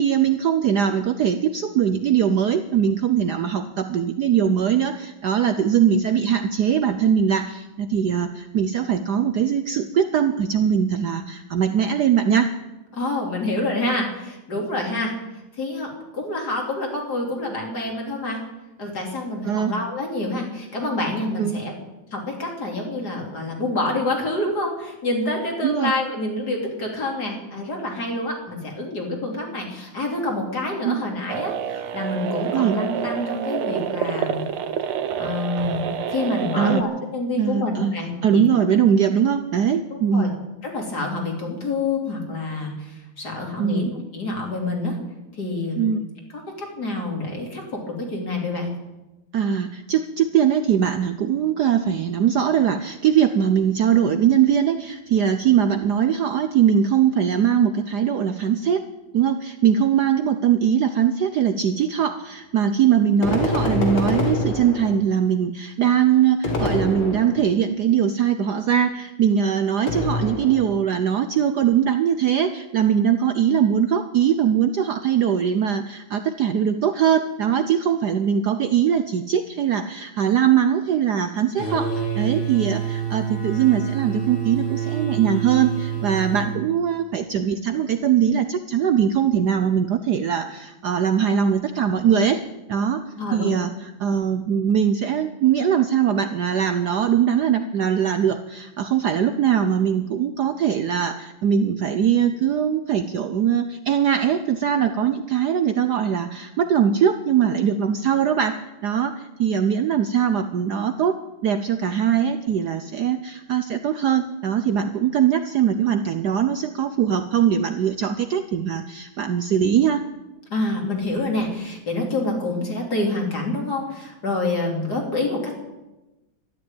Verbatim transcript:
thì, à, mình không thể nào mình có thể tiếp xúc được những cái điều mới, và mình không thể nào mà học tập được những cái điều mới nữa. Đó là tự dưng mình sẽ bị hạn chế bản thân mình lại. Ờ, thì, ờ, mình sẽ phải có một cái d sự quyết tâm ở trong mình thật là, à, mạnh mẽ lên bạn nha. Ồ, mình hiểu rồi ha. Đúng rồi ha. Thì họ cũng là họ cũng là con người, cũng là bạn bè mình thôi mà. Ừ, tại sao mình phải Ờ. còn lo quá nhiều ha? Cảm ơn bạn nha, mình Ừ. sẽ học cái cách là giống như là, gọi là, buông bỏ đi quá khứ, đúng hông? Nhìn tới cái Đúng tương rồi. lai và nhìn những điều tích cực hơn nè. À, rất là hay luôn á, mình sẽ ứng dụng cái phương pháp này. À, với còn một cái nữa, Ừm. hồi nãy á là mình cũng còn Ừm. lăn tăn trong cái việc là, ờm, khi mình À, mở lời với nhân viên ờ, của mình ờ, á bạn, ờ, đúng thì rồi, với đồng nghiệp, đúng không? Đấy, Đúng rồi, ừm. rất là sợ họ bị tổn thương hoặc là sợ họ nghĩ Ừm. này nghĩ nọ về mình á, thì, ừm, Ừm. sẽ có cái cách nào để khắc phục được cái chuyện này vậy bạn? À, trước trước tiên ấy thì bạn, à, cũng, ơ, phải nắm rõ được là cái việc mà mình trao đổi với nhân viên ấy, thì, à, khi mà bạn nói với họ ấy thì mình không phải là mang một cái thái độ là phán xét, đúng không? Mình không mang cái một tâm ý là phán xét hay là chỉ trích họ, mà khi mà mình nói với họ là mình nói với sự chân thành là mình đang, ơ, gọi là, mình đang thể hiện cái điều sai của họ ra. Mình, ờ, nói cho họ những cái điều là nó chưa có đúng đắn như thế, là mình đang có ý là muốn góp ý và muốn cho họ thay đổi để mà, à, tất cả đều được tốt hơn. Đó, chứ không phải là mình có cái ý là chỉ trích hay là, à, la mắng hay là phán xét họ. Đấy, thì, ờ, ờ, thì tự dưng là sẽ làm cho không khí nó cũng sẽ nhẹ nhàng hơn. Và bạn cũng, ơ, phải chuẩn bị sẵn một cái tâm lý là chắc chắn là mình không thể nào mà mình có thể là, ờ, làm hài lòng được tất cả mọi người ấy. Đó, Ờ, thì, đúng. ờ, ờ, ừm, mình sẽ miễn làm sao mà bạn, à, làm nó đúng đắn là đ là là được. Ờ, không phải là lúc nào mà mình cũng có thể là mình phải đi, ơ, cứ phải, kiểu, ơ, e ngại ấy. Thực ra là có những cái đó người ta gọi là mất lòng trước nhưng mà lại được lòng sau đó bạn. Đó, thì, à, miễn làm sao mà, ừm, nó tốt đẹp cho cả hai ấy thì là sẽ, a, sẽ tốt hơn. Đó, thì bạn cũng cân nhắc xem là cái hoàn cảnh đó nó sẽ có phù hợp không để bạn lựa chọn cái cách để mà bạn xử lý ha. À, mình hiểu rồi nè. Vậy nói chung là cũng sẽ tùy hoàn cảnh, đúng hông? Rồi, ờ, góp ý một cách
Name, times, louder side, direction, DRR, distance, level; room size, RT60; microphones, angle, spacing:
voice 1, 0.0-12.5 19.4-19.7 21.4-21.6 25.6-25.9 30.8-31.0 32.5-32.8 36.6-36.8 37.3-38.0 38.2-40.3 43.6-43.9 45.8-46.1 49.3-58.9 59.1-92.4 92.7-93.0 93.3-111.1 111.4-120.0, right 8 dB, 65° right, 9 dB, 1.1 m, -21 dB
voice 2, 12.9-15.1 15.6-18.4 18.8-21.7 22.1-34.4 35.2-38.4 39.9-40.3 40.7-45.0 45.3-45.9 46.5-48.7 86.4-86.6 93.2-93.5 120.5-125.6, left 2 dB, 45° left, 0 dB, 3.8 m, -27 dB
sound 1, 31.3-36.8, right 8 dB, 85° right, 1.9 m, -28 dB
sound 2, 63.2-65.2 66.4-67.6 69.9-70.9, left 2 dB, 85° left, 3.0 m, -26 dB
sound 3, 81.6-86.5, right 8 dB, 65° left, 3.3 m, -27 dB
13.0 x 12.0 x 9.0 m, 1.0 s
omnidirectional pair, 2.3 m